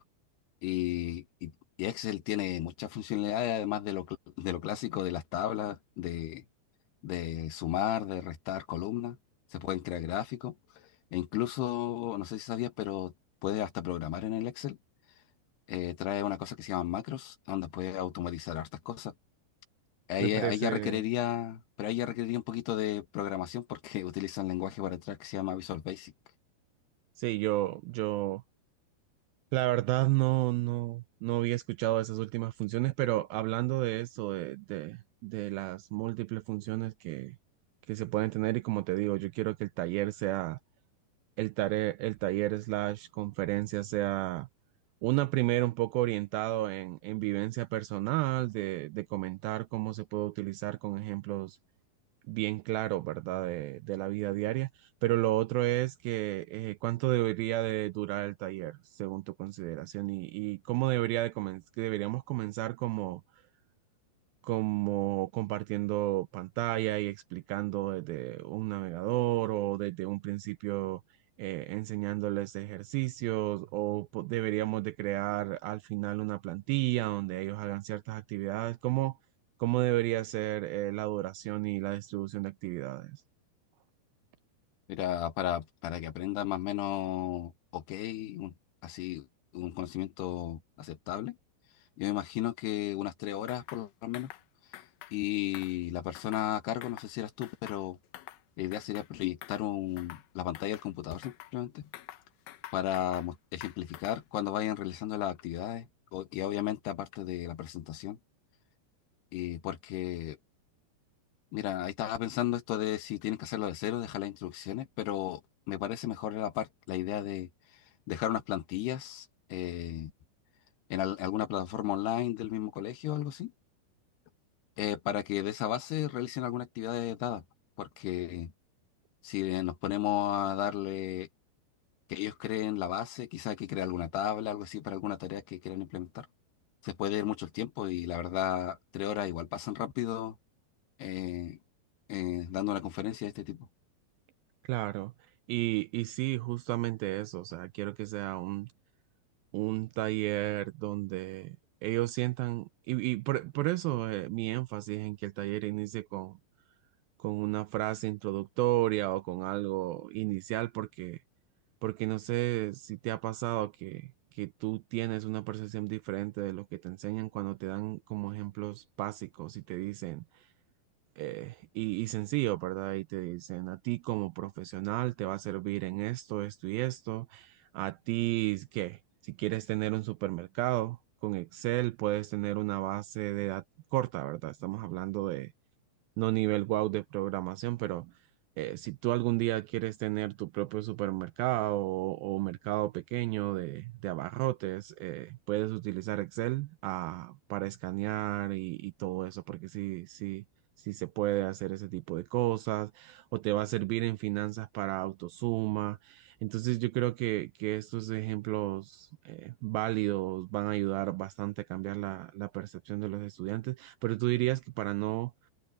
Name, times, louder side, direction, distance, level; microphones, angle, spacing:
voice 1, 0.6-1.5 1.8-6.4 7.0-9.2 9.5-10.6 11.1-13.1 13.4-14.8 15.7-19.1 20.1-26.1 84.9-88.5 88.8-89.3 89.5-91.4 92.0-94.3 95.1-98.0 98.6-101.8 102.7-105.9 106.1-108.2 109.3-110.4 111.5-115.4 115.7-117.5 118.1-120.1 120.9-123.5 124.8-127.4 127.8-128.5 129.2-131.3 132.1-136.3 136.8-140.4 141.0-141.6 142.1-143.7, left 12 dB, 90° left, 3.6 m, -34 dB
voice 2, 20.2-21.0 27.2-28.4 29.5-37.4 37.9-40.6 41.4-44.5 45.0-51.6 52.3-63.4 64.4-71.0 71.4-79.2 79.6-83.2 144.7-145.1 145.5-148.7 149.5-151.6 151.8-156.4 157.2-161.2 161.8-170.5 171.2-183.6 183.9-185.5 186.2-188.1 188.6-200.4 200.8-215.3, right 18 dB, 85° right, 2.1 m, -32 dB
sound 1, 93.5-93.8 94.1-94.4 94.7-95.1 95.5-96.5 96.8-97.1 97.4-98.4 98.7-99.1 99.4-99.7 100.0-100.3 100.5-101.5 101.9-103.3 103.6-104.3, left 13 dB, 70° left, 2.6 m, -48 dB
omnidirectional pair, 4.6 m